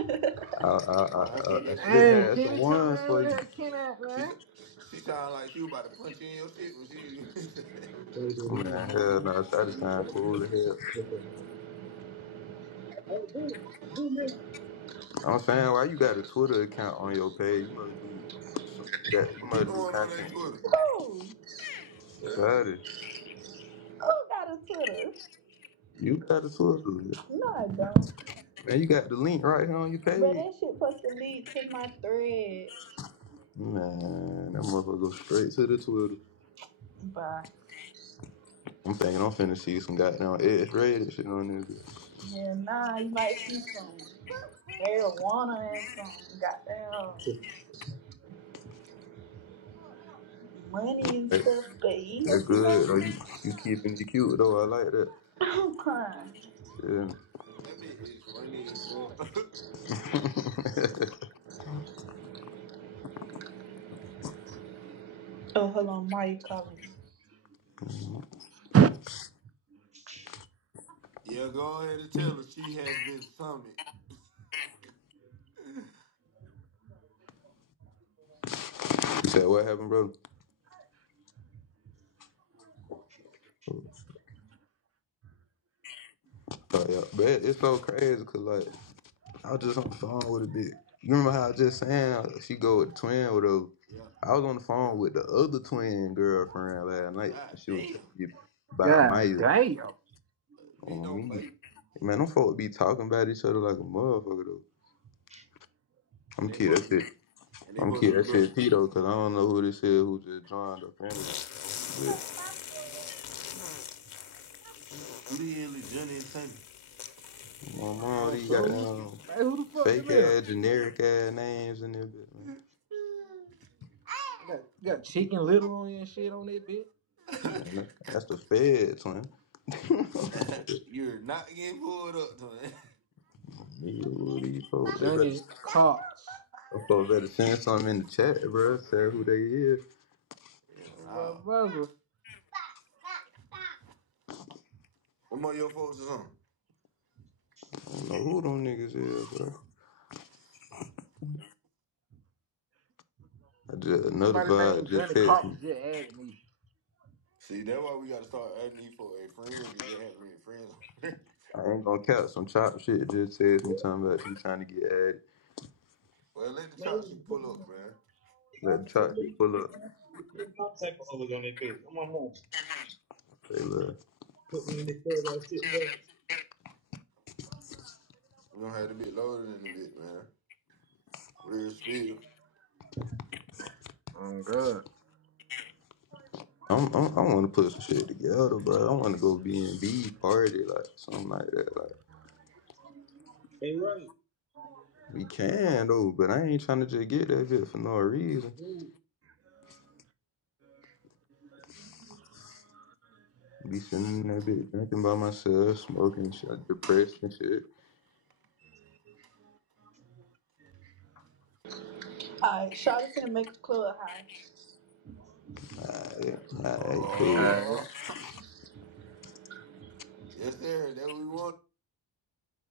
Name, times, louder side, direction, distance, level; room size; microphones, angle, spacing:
voice 1, 0.0-0.6 4.8-4.9 7.0-7.3 7.7-8.3 9.5-10.6 11.0-15.2 16.0-19.2 19.5-19.7 20.3-25.1 25.9-26.1 27.1-28.0 30.2-33.0 36.6-36.7 37.0-38.8 41.7-44.3 44.8-47.3 47.8-47.9 48.3-52.9 53.6-53.7 55.4-57.2 57.5-59.1 59.9-60.2 60.7-60.8 61.5-66.9 211.6-214.8 216.1-216.5 218.7-220.4, right 7 dB, 85° right, 1.0 m, -35 dB
voice 2, 0.6-3.4 8.5-11.0 15.2-18.2 18.7-18.8 19.1-20.3 21.6-21.9 22.2-23.3 26.0-27.2 28.6-30.4 31.5-31.6 32.7-33.1 33.6-36.2 37.7-37.9 38.8-42.4 43.2-43.5 44.7-44.8 45.7-46.0 47.2-47.3 51.0-51.4 52.3-55.1 56.8-57.1 59.9-61.2 61.6-61.8 64.2-64.3 67.8-68.5 70.3-70.4 72.1-72.3 72.9-73.1 74.5-74.7 78.4-80.1 82.9-83.0 83.7-83.8 85.8-86.1 86.7-88.9 89.4-90.7 91.0-93.7 94.2-97.4 97.7-97.8 98.2-98.3 98.7-99.4 100.8-101.5 102.0-104.6 106.4-107.1 107.5-111.3 111.9-112.2 117.7-119.4 119.8-122.5 127.7-129.3 129.7-130.8 133.5-135.3 135.6-135.7 136.7-139.8 142.3-142.4 144.3-144.4 147.7-149.6 150.1-150.2 151.2-151.5 153.7-155.5 155.9-156.1 159.5-160.0 160.8-160.9 161.5-165.2 168.6-169.6 171.6-171.7 172.5-173.0 173.5-173.9 175.6-176.0 176.3-176.4 177.4-177.5 177.8-177.9 181.1-181.2 181.8-182.0 184.6-184.7 185.5-185.7 186.3-191.9 195.1-198.5 201.7-201.9 202.4-202.6 203.6-207.6 214.3-214.4 215.6-217.6 217.9-218.3, left 9 dB, 45° left, 0.5 m, -28 dB
voice 3, 1.1-2.3 4.1-7.9 13.9-14.0 19.4-20.6 44.3-44.9 49.8-50.0 52.3-52.4 53.4-53.7 56.7-56.9 57.4-59.5 71.2-73.7 74.1-74.2 74.8-74.9 75.6-76.0 93.9-94.1 97.3-98.1 100.6-101.5 106.4-107.0 107.6-108.5 112.1-113.2 114.6-116.6 117.2-117.4 117.7-118.3 122.4-122.6 122.9-123.7 124.1-124.7 126.2-126.7 127.2-128.2 130.3-132.9 134.3-134.4 134.8-135.2 135.7-136.9 140.7-141.9 142.5-143.2 143.5-143.9 145.3-146.3 149.0-149.4 157.4-161.5 166.3-167.0 167.3-167.9 177.5-177.6 178.5-180.3 181.4-182.2 183.6-183.8 204.4-204.5 205.6-206.0 206.3-206.5 206.8-207.0 208.6-208.7 216.7-218.2 220.3-221.5, right 7 dB, 50° right, 0.8 m, -38 dB
voice 4, 1.8-4.3 27.8-27.9 64.9-65.0 68.7-68.9 89.3-89.4 98.8-99.9 118.2-118.8 119.3-120.3 124.5-126.8 135.0-135.4 135.7-136.0 141.0-141.9 154.2-156.3 184.2-184.8 186.6-186.7 194.6-194.8 203.5-203.7 215.5-215.8 217.4-217.8, right 7 dB, 35° right, 0.4 m, -27 dB
voice 5, 8.2-9.3 9.7-10.3 10.9-11.3 13.1-13.6 13.9-14.5 47.3-47.4 47.8-47.9 67.9-68.0 69.9-70.4 83.1-83.2 83.6-83.7 105.3-105.5 147.6-147.7 163.6-163.8 166.8-167.7 168.6-168.8 169.1-172.4 174.5-175.9 183.0-183.1 193.6-194.1 198.6-198.9, right 3 dB, 15° right, 0.8 m, -37 dB
sound 1, 111.1-120.6, left 9 dB, 85° left, 0.7 m, -43 dB
5.3 x 4.4 x 4.8 m
wide cardioid pair, 145°, 47 cm